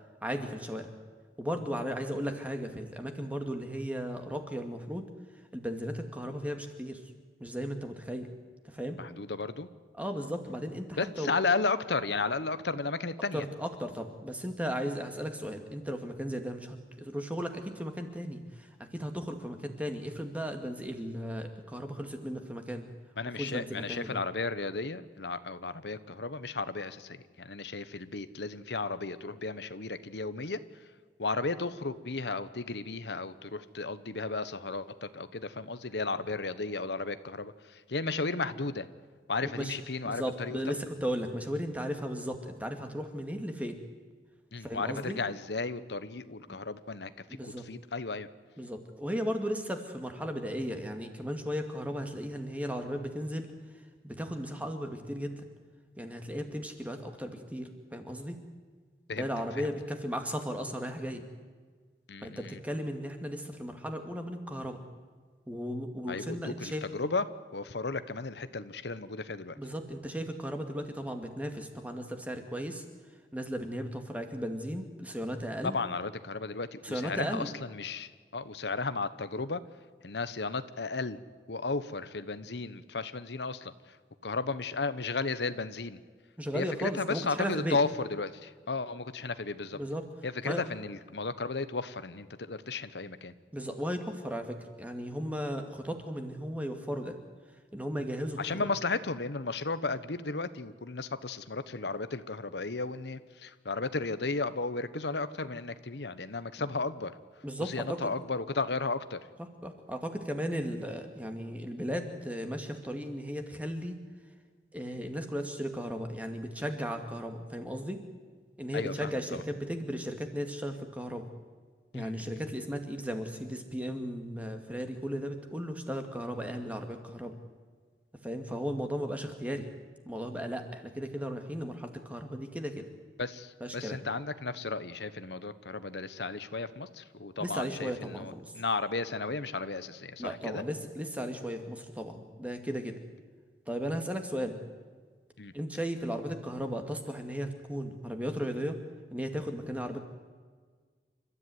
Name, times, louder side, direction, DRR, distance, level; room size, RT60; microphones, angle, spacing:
voice 1, 0.2-0.9 1.4-5.1 5.5-7.0 7.4-8.3 8.6-9.0 10.0-11.3 13.3-22.9 23.4-24.2 39.4-39.8 40.0-43.8 44.6-45.2 46.5-46.6 47.3-47.7 48.6-53.5 54.0-55.5 56.0-58.4 59.2-61.2 62.2-64.8 65.5-66.9 69.6-72.8 73.3-75.7 76.8-77.5 86.4-87.8 89.7-90.0 90.5-90.6 93.5-97.2 97.7-98.7 107.4-108.1 109.4-114.0 114.7-118.0 118.6-121.3 121.9-127.4 128.2-129.7 130.1-132.8 133.6-134.0 137.4-138.5 140.2-143.0 143.7-144.6 145.5-148.8 149.1-150.0, equal, 10° right, 5 dB, 2.3 m, -36 dB
voice 2, 9.0-9.7 11.0-13.4 23.2-30.6 31.2-38.9 39.3-40.6 44.5-47.1 47.4-48.3 59.1-59.3 59.6-59.7 62.1-62.6 66.1-67.3 67.5-69.6 75.6-79.6 80.0-81.2 81.5-84.0 84.2-86.0 86.5-89.8 90.2-93.3 98.4-107.1 107.6-109.2 118.7-119.4 121.9-122.4 133.2-140.6 145.4-145.5, left 3 dB, 80° left, 13 dB, 1.1 m, -34 dB
29.0 x 14.0 x 9.7 m, 1.5 s
head